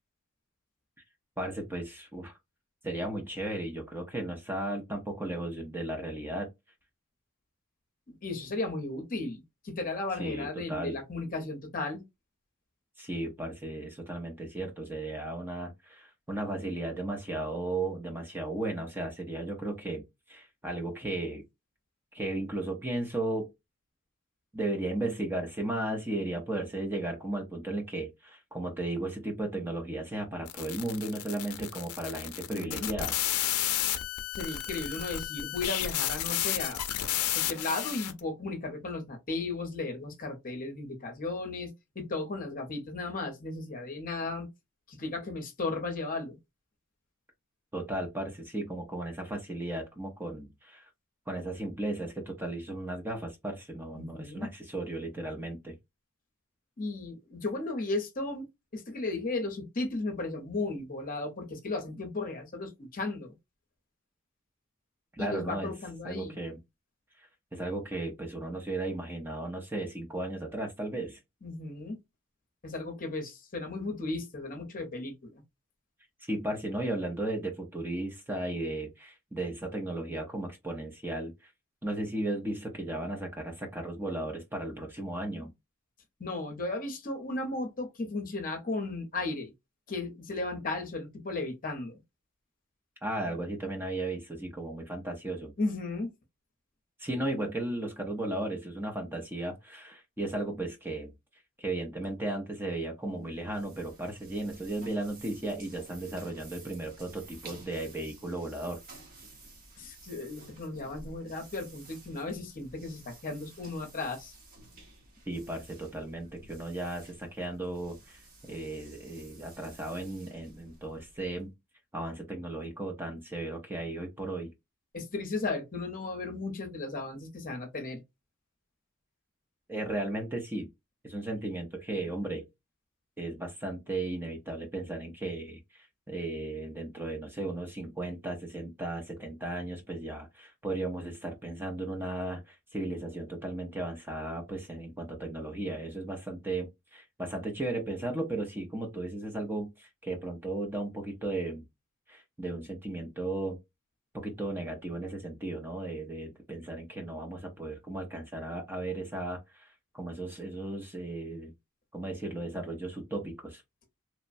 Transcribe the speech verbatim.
Parce, pues, uf, sería muy chévere y yo creo que no está tampoco lejos de de la realidad. Y eso sería muy útil. Quitaría la Sí, barrera de, de total. la comunicación total. Sí, parce, es totalmente cierto. Sería una, una facilidad demasiado, demasiado buena. O sea, sería yo creo que algo que, que incluso pienso debería investigarse más y debería poderse llegar como al punto en el que, como te digo, ese tipo de tecnología sea para todo el mundo y no solamente como para la gente privilegiada. Sería increíble uno decir, voy a ir a viajar a, no sé, a cualquier lado y puedo comunicarme con los nativos, leer los carteles de indicaciones y todo con las gafitas nada más, sin necesidad de nada que diga que me estorba llevarlo. Total, parce, sí, como con esa facilidad, como con, con esa simpleza. Es que total, y son unas gafas, parce, no, no, es un Ujú. accesorio, literalmente. Y yo cuando vi esto, este que le dije de los subtítulos me pareció muy volado porque es que lo hacen en tiempo real, solo escuchando y Claro, los va no, colocando es algo ahí. que, es algo que pues uno no se hubiera imaginado, no sé, cinco años atrás, tal vez. Ujú. Es algo que pues suena muy futurista, suena mucho de película. Sí, parce, ¿no? Y hablando de, de futurista y de, de esa tecnología como exponencial, no sé si has visto que ya van a sacar hasta carros voladores para el próximo año. No, yo había visto una moto que funcionaba con aire, que se levantaba del suelo tipo levitando. Ah, algo así también había visto, sí, como muy fantasioso. Ujú. Sí, no, igual que los carros voladores, es una fantasía y es algo pues que, que evidentemente antes se veía como muy lejano, pero parce, sí, en estos días vi la noticia y ya están desarrollando el primer prototipo de vehículo volador. La tecnología avanza muy rápido al punto en que una vez se siente que se está quedando uno atrás. Sí, parce, totalmente, que uno ya se está quedando eh, eh, atrasado en, en, en todo este avance tecnológico tan severo que hay hoy por hoy. Es triste saber que uno no va a ver muchas de los avances que se van a tener. Eh, realmente sí, es un sentimiento que, hombre, es bastante inevitable pensar en que eh, dentro de, no sé, unos cincuenta sesenta setenta años, pues ya podríamos estar pensando en una civilización totalmente avanzada, pues en, en cuanto a tecnología. Eso es bastante, bastante chévere pensarlo, pero sí, como tú dices, es algo que de pronto da un poquito de, de un sentimiento un poquito negativo en ese sentido, ¿no? De, de, de pensar en que no vamos a poder como alcanzar a, a ver esa, como esos, esos, eh, ¿cómo decirlo?, desarrollos utópicos.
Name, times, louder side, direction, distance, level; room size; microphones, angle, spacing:
voice 1, 1.4-2.3 2.8-6.5 10.2-11.0 13.0-21.4 22.1-23.5 24.5-33.1 47.7-50.8 51.3-55.7 65.1-65.7 66.0-66.6 67.5-71.2 76.2-81.5 81.8-85.5 93.0-95.5 97.0-101.1 101.6-108.8 115.3-121.5 121.9-124.5 129.7-130.7 131.0-132.5 133.2-151.6 152.1-153.6 154.1-161.5 161.9-163.6, right 2 dB, 10° right, 0.5 m, -35 dB
voice 2, 8.1-12.0 32.5-32.9 34.3-36.8 37.1-44.5 44.9-46.4 53.9-54.5 56.8-63.3 65.2-66.3 71.4-72.0 72.6-75.4 86.2-89.5 89.9-92.0 95.6-96.1 109.8-114.3 124.9-128.0, left 3 dB, 40° left, 0.8 m, -35 dB
sound 1, 30.5-38.2, left 11 dB, 90° left, 0.5 m, -32 dB
sound 2, 103.0-121.5, right 2 dB, 45° right, 1.1 m, -53 dB
3.0 x 2.1 x 2.5 m
head